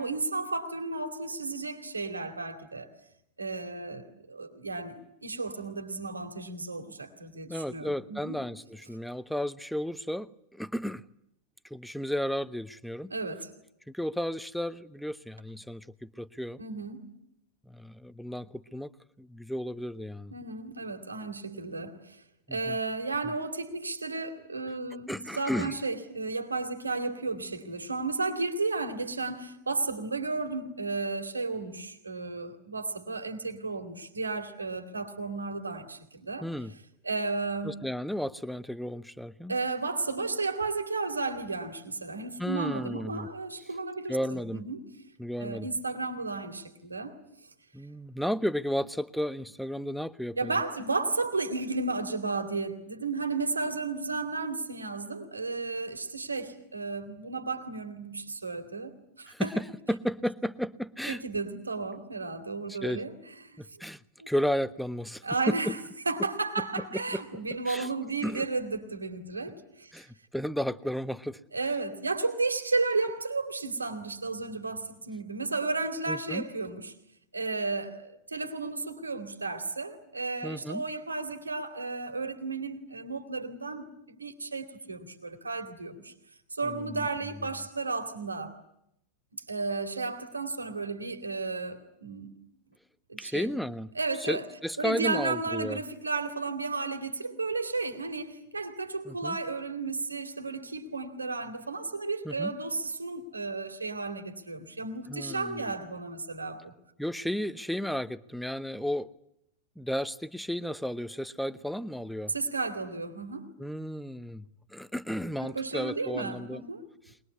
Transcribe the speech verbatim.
O insan faktörünün altını çizecek şeyler belki de, eee, yani iş ortamında bizim avantajımıza olacaktır diye Evet, evet. düşünüyorum. Hı Ben de hı. aynısını düşündüm. Yani o tarz bir şey olursa çok işimize yarar diye düşünüyorum. Evet. Çünkü o tarz işler biliyorsun yani insanı çok yıpratıyor. Hı hı. Eee, bundan kurtulmak güzel olabilirdi yani. Hı hı. Evet, aynı şekilde. Hı Eee, hı. yani o teknik işleri, ııı, zaten şey, eee, yapay zekâ yapıyor bir şekilde. Şu an mesela girdi yani geçen WhatsApp'ımda gördüm. Eee, şey olmuş, ııı, WhatsApp'a entegre olmuş. Diğer, eee, platformlarda da aynı şekilde. Hımm. Eee Nasıl yani? WhatsApp'a entegre olmuş derken? Eee, WhatsApp'a, işte, yapay zekâ özelliği gelmiş mesela. Henüz kullanmadım Hımm. ama, eee, ş kullanabilirsin. Hı Görmedim, hı. Eee, görmedim. Instagram'da da aynı şekilde. Hımm. Ne yapıyor peki WhatsApp'ta, Instagram'da ne yapıyor Ya, yapay ben zeka? WhatsApp'la ilgili mi acaba diye dedim, hani, mesajlarımı düzenler misin yazdım. Eee, işte, şey, eee, buna bakmıyorum gibi bir şey söyledi. Peki dedim, tamam herhâlde olur Şey, öyle. köle ayaklanması. Aynen. Benim alanım değil diye reddetti beni direkt. Benim de haklarım vardı. Evet. Ya, çok değişik şeyler yaptırıyormuş insanlar, işte, az önce bahsettiğim gibi. Mesela Hı öğrenciler şey hı. yapıyormuş, eee, telefonunu sokuyormuş derse, eee, Hı işte, hı. o yapay zekâ, eee, öğretmenin, eee, notlarından bir şey tutuyormuş, böyle kaydediyormuş. Sonra bunu derleyip Hımm. başlıklar altında, eee, şey yaptıktan sonra böyle bir, eee, ımm, Şey şey mi? Evet, Se evet. ses Böyle kaydı mı diyagramlarla, aldırıyor? grafiklerle falan bir hâle getirip böyle şey, hani, gerçekten çok Hı hı. kolay öğrenilmesi, işte, böyle key point'ler hâlinde falan sana Hı bir, hı. eee, dosya sunum, eee, şeyi hâline getiriyormuş. Ya, muhteşem Hımm. geldi bana mesela bu. Yo, şeyi şeyi merak ettim, yani, o dersteki şeyi nasıl alıyor? Ses kaydı falan mı alıyor? Ses kaydı alıyor. Hı hı. Hımm. Çok Mantıklı, evet, başarılı değil o mi? anlamda Hı hı.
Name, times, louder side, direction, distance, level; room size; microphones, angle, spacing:
voice 1, 0.0-2.9 3.4-8.4 13.1-13.5 16.6-17.1 20.3-22.2 22.5-36.5 37.0-37.7 39.5-44.9 45.4-47.2 50.3-59.5 61.1-63.1 63.4-63.8 64.2-64.3 65.2-65.8 66.1-70.0 71.5-76.9 77.3-86.1 86.5-88.5 89.3-92.3 93.1-93.6 93.9-94.4 94.8-106.7 112.3-113.5 115.4-116.8, right 3 dB, 80° right, 2.5 m, -33 dB
voice 2, 7.5-11.0 11.7-13.1 13.9-16.6 17.7-18.9 19.2-20.3 22.5-22.8 23.2-23.3 25.1-25.8 36.4-36.7 37.6-39.6 42.4-43.3 44.1-44.7 45.2-45.7 47.7-50.5 59.3-61.2 62.7-63.0 63.6-64.0 64.3-65.8 66.6-67.9 68.2-68.4 69.9-71.4 76.1-76.5 80.4-80.8 86.6-87.0 93.2-93.9 94.2-95.8 99.1-99.4 102.2-102.5 105.1-105.7 107.0-109.1 109.8-112.3 113.6-114.5 114.7-116.6, equal, ahead, 0.9 m, -33 dB
23.5 x 21.5 x 9.8 m
figure-of-eight pair, 90°, 0 cm